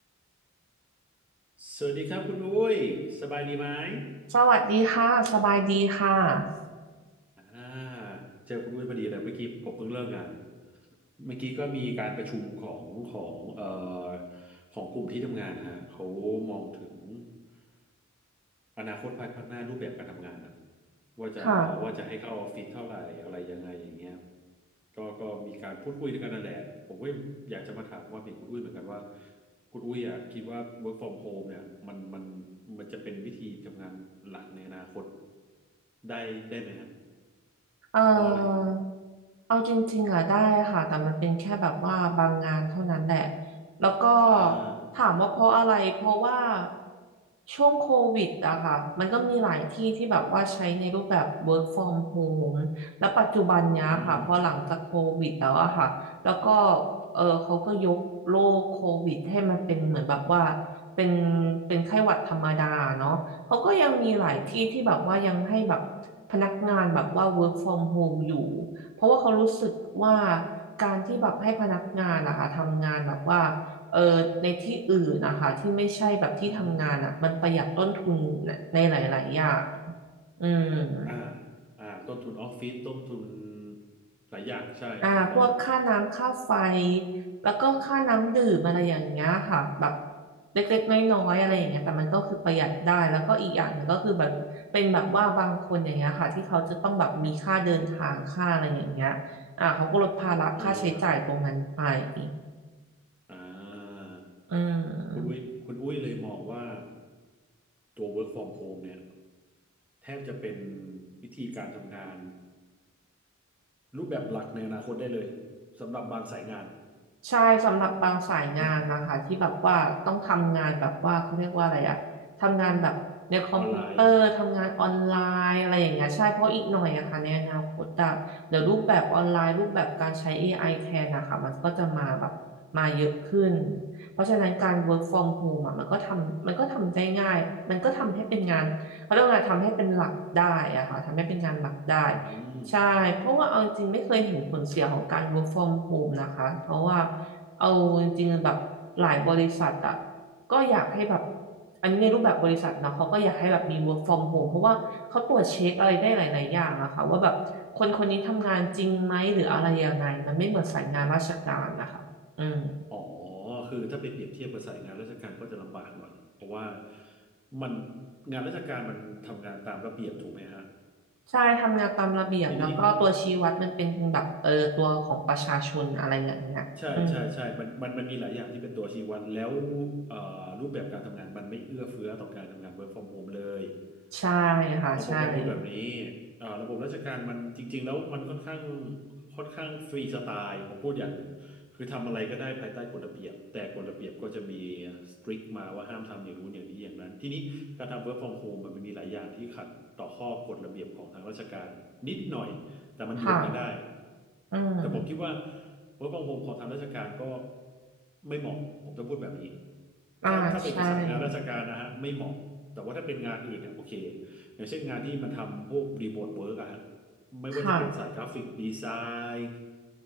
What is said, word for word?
สวัสดีครับคุณอุ้ยสบายดีไหมสวัสดีค่ะสบายดีค่ะอ่าเจอคุณอุ้ยพอดีเลยเมื่อกี้ผมเพิ่งเลิกงานเมื่อกี้ก็มีการประชุมของของเอ่อของกลุ่มที่ทำงานฮะเขามองถึงอนาคตภายภาคหน้ารูปแบบการทำงานอะว่าจะค่ะว่าจะให้เข้าออฟฟิศเท่าไหร่อะไรยังไงอย่างเงี้ยก็ก็มีการพูดคุยกันนั่นแหละผมก็อยากจะมาถามความเห็นคุณอุ้ยเหมือนกันว่าคุณอุ้ยอ่ะคิดว่า work from home เนี่ยมันมันมันจะเป็นวิธีทำงานหลักในอนาคตได้ได้ไหมฮะเเพราะอะไร ออเอาจริงๆอะได้ค่ะแต่มันเป็นแค่แบบว่าบางงานเท่านั้นแหละแล้วก็อ่าถามว่าเพราะอะไรเพราะว่าช่วงโควิดอะค่ะมันก็มีหลายที่ที่แบบว่าใช้ในรูปแบบ work from home แล้วปัจจุบันเนี้ยอืค่ะพอหลัมงจากโควิดแล้วอะค่ะแล้วก็เออเขาก็ยกโรคโควิดให้มันเป็นเหมือนแบบว่าเป็นเป็นไข้หวัดธรรมดาเนาะเขาก็ยังมีหลายที่ที่แบบว่ายังให้แบบพนักงานแบบว่า work from home อยู่ เพราะว่าเขารู้สึกว่าการที่แบบให้พนักงานนะคะทำงานแบบว่าเออในที่อื่นนะคะที่ไม่ใช่แบบที่อืมทำงานอ่ะมันประหยัดต้นทุนในหลายๆอย่างอืม อ่าอ่าต้นทุนออฟฟิศต้นทุนหลายอย่างใช่อ่าถูกต้องพวกค่าน้ำค่าไฟแล้วก็ค่าน้ำดื่มอะไรอย่างเงี้ยค่ะแบบเล็กๆน้อยๆอะไรอย่างเงี้ยแต่มันก็คือประหยัดได้แล้วก็อีกอย่างหนึ่งก็คือแบบเป็นแบบว่าบางคนอย่างเงี้ยค่ะที่เขาจะต้องแบบมีค่าเดินทางค่าอะไรอย่างเงี้ยอ่าเขาก็ลดภาระค่าใช้จ่ายตรงนั้นไปอ่าอืคุณอุ้ยม คุณอุ้ยเลยมองว่าตัว work from home เนี่ยแทบจะเป็นวิธีการทำงานรูปแบบหลักในอนาคตได้เลยสำหรับบางสายงานใช่สำหรับบางสายงานนะคะที่แบบว่าต้องทำงานแบบว่าเขาเรียกว่าอะไรอะทำงานแบบในคอมพิวเตอร์ออนไลน์ทำงานออนไลน์อะไรอย่างเงี้ยใช่เพราะอีกหน่อยอะค่ะในอนาคตอะเดี๋ยวรูปแบบออนไลน์รูปแบบการใช้ เอ ไอ แทนนะคะมันก็จะมาแบบมาเยอะขึ้นเพราะฉะนั้นการ work from home อะมันก็ทำมันก็ทำได้ง่ายมันก็ทำให้เป็นงานเขาเรียกว่าไงทำให้เป็นหลักได้อะค่ะทำให้เป็นงานหลักได้ อืมใช่เพราะว่าเอาจริงๆไม่เคยเห็นผลเสียของการ work from home นะคะเพราะว่าเอาจริงๆแบบหลายบริษัทอ่ะก็อยากให้แบบอันนี้ในรูปแบบบริษัทเนาะเขาก็อยากให้แบบมี work from home เพราะว่าเขาตรวจเช็คอะไรได้หลายๆอย่างอะค่ะว่าแบบคนคนนี้ทำงานจริงไหมหรืออะไรยังไงมันไม่เหมือนสายงานราชการนะคะอืมอ๋อคือถ้าไปเปรียบเทียบกับสายงานราชการก็จะลำบากหน่อยเพราะว่ามันงานราชการมันทำงานตามระเบียบถูกไหมฮะใช่ทำงานตามระเบียบทีนี้ แล้วก็ตัวชี้วัดมันเป็นแบบเออตัวของประชาชนอะไรอย่างเงี้ยใช่อืมใช่ใช่มันมันมันมีหลายอย่างที่เป็นตัวชี้วัดแล้วเอ่อรูปแบบการทำงานมันไม่เอื้อเฟื้อต่อการทำงาน work from home เลยใช่ค่ะใช่ เพราะผมจะพูดแบบนี้เอ่อระบบราชการมันจริงๆแล้วมันค่อนข้างค่อนข้างฟรีสไตล์ผมพูดอย่างหนึ่งคือทำอะไรก็ได้ภายใต้กฎระเบียบแต่กฎระเบียบก็จะมี strict มาว่าห้ามทำอย่างนู้นอย่างนี้อย่างนั้นทีนี้การทำ work from home มันมีหลายอย่างที่ขัดต่อข้อกฎระเบียบของทางราชการนิดหน่อยแต่มันเบี่ยงกันได้ ค่ะอืแต่ผมคิดมว่า work from home ของทางราชการก็ไม่เหมาะผมจะพูดแบบนี้อ่าถ้าถ้าเป็นใช่สายงานราชการนะฮะไม่เหมาะแต่ว่าถ้าเป็นงานอื่นเนี่ยโอเคอย่างเช่นงานที่มันทำพวกรีโมทเวิร์กอะฮะไม่ว่าจะเป็นค่ะสายกราฟิกดีไซน์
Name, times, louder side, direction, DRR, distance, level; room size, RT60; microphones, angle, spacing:
voice 1, 1.6-4.0 7.4-10.4 11.2-17.3 18.8-20.5 21.2-24.2 25.0-29.3 29.7-35.1 36.0-36.9 38.2-38.5 44.2-44.7 53.8-54.4 64.1-64.4 76.4-76.7 81.1-81.5 81.8-83.8 84.3-85.0 85.3-85.5 100.6-101.2 103.3-104.2 105.1-106.9 108.0-109.0 110.0-112.4 113.9-115.3 115.8-116.7 118.6-118.7 123.5-124.0 142.1-142.7 162.9-166.1 166.4-167.2 167.5-167.9 168.2-170.7 172.5-172.8 176.8-183.7 185.0-186.1 186.4-189.0 189.3-199.7 200.0-203.8 204.8-205.7 206.0-207.4 208.2-209.5 210.3-212.4 212.8-216.8 217.3-219.6, equal, 10° right, 1 dB, 1.2 m, -37 dB
voice 2, 4.3-6.5 21.4-21.7 37.9-38.8 39.5-43.3 43.8-44.6 44.9-46.7 47.5-55.9 56.2-56.8 57.1-60.6 61.0-63.2 63.5-65.8 66.3-68.7 69.0-70.4 70.8-73.6 73.9-79.7 80.4-81.1 85.0-87.1 87.4-89.9 90.5-94.4 94.7-99.2 99.6-102.3 104.5-105.3 117.2-122.0 122.4-123.0 123.3-132.3 132.7-133.8 134.2-142.4 142.7-147.1 147.6-148.6 149.0-150.0 150.5-151.2 151.8-154.8 155.1-157.4 157.7-162.1 162.4-162.7 171.3-176.6 177.0-177.2 184.1-185.5 203.3-203.5 204.5-205.1 210.2-211.3 217.5-217.9, right 4 dB, 75° right, 8 dB, 0.6 m, -25 dB
12.5 x 9.0 x 3.3 m, 1.4 s
head